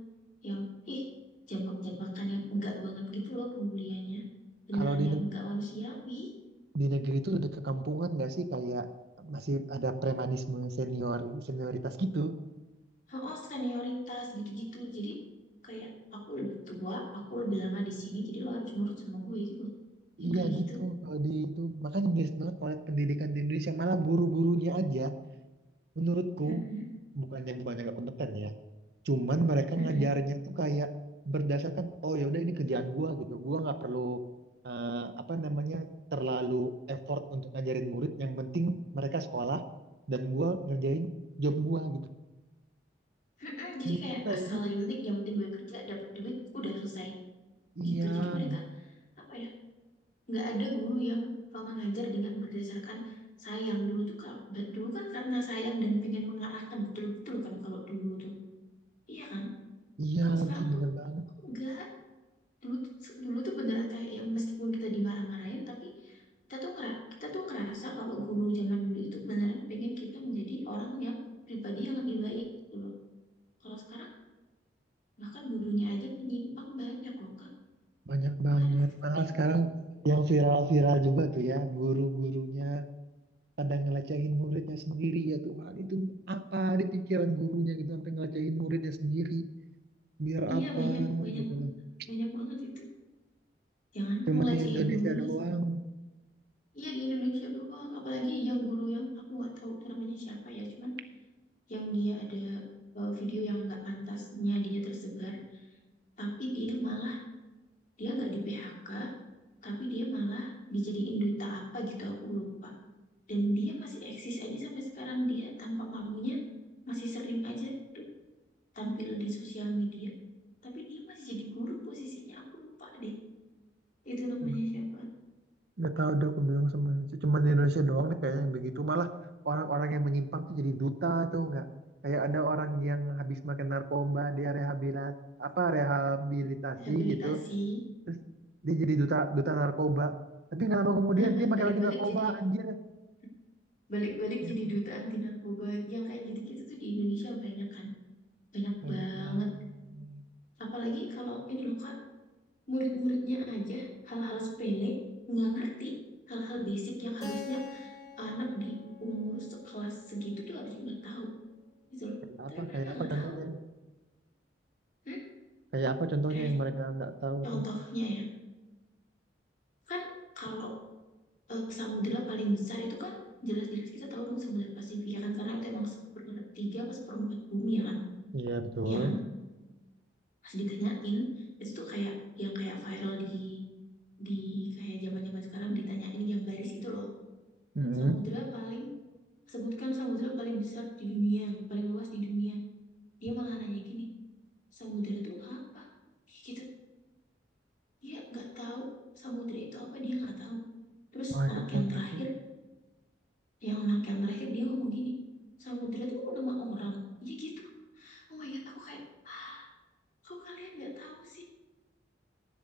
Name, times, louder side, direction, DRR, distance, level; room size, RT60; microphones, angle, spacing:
voice 1, 0.4-1.0 1.5-4.2 4.7-6.3 13.1-15.1 15.6-19.7 20.2-20.8 26.4-26.8 29.8-30.0 43.4-47.1 47.8-48.6 49.2-49.5 50.3-58.3 59.1-59.5 60.3-60.8 61.4-61.9 62.6-66.2 66.5-71.2 71.5-72.4 72.7-72.9 73.6-74.1 75.2-77.5 78.6-78.8 79.5-79.6 90.5-91.7 92.0-92.9 93.9-95.5 96.7-100.9 101.7-102.6 102.9-105.4 106.2-107.2 108.0-109.1 109.6-112.7 113.3-116.4 116.9-118.0 118.7-120.1 120.6-123.1 124.0-125.1 136.7-137.8 141.2-142.3 143.9-147.9 148.5-149.5 150.6-151.9 152.7-155.0 155.3-156.0 156.3-161.3 161.9-162.2 162.5-163.5 165.0-165.2 166.3-166.5 167.4-168.3 169.9-170.1 170.4-170.7 171.5-173.2 173.4-175.9 176.2-178.0 178.8-179.2 180.4-181.3 181.6-183.6 184.2-187.1 188.0-188.9 189.5-192.6 193.2-194.0 194.7-195.9 196.3-196.7 198.0-198.9 199.2-200.6 201.1-202.3 203.6-205.1 205.6-207.7 208.0-209.7 210.2-211.4, right 1 dB, 45° left, -1 dB, 3.0 m, -35 dB
voice 2, 4.8-5.3 6.7-8.9 9.2-12.3 20.2-25.1 26.0-26.6 27.2-28.5 29.1-30.9 31.3-34.2 34.6-39.6 40.1-41.1 41.4-42.0 43.8-44.8 47.8-48.6 60.0-61.2 78.1-79.7 80.0-82.8 83.6-89.4 90.2-91.7 94.3-95.8 124.4-124.6 125.8-129.1 129.4-131.7 132.0-135.1 135.4-137.4 138.1-138.2 138.6-140.2 140.5-142.8 144.4-144.5 148.8-149.4 149.9-150.2 162.4-163.6 165.7-167.6 178.3-179.1 187.7-188.2 201.3-202.2, right 2 dB, 60° right, 11 dB, 0.7 m, -30 dB
Keyboard (musical), 157.2-161.8, left 5 dB, 20° left, 1.6 m, -48 dB
10.5 x 7.6 x 6.5 m, 1.1 s
head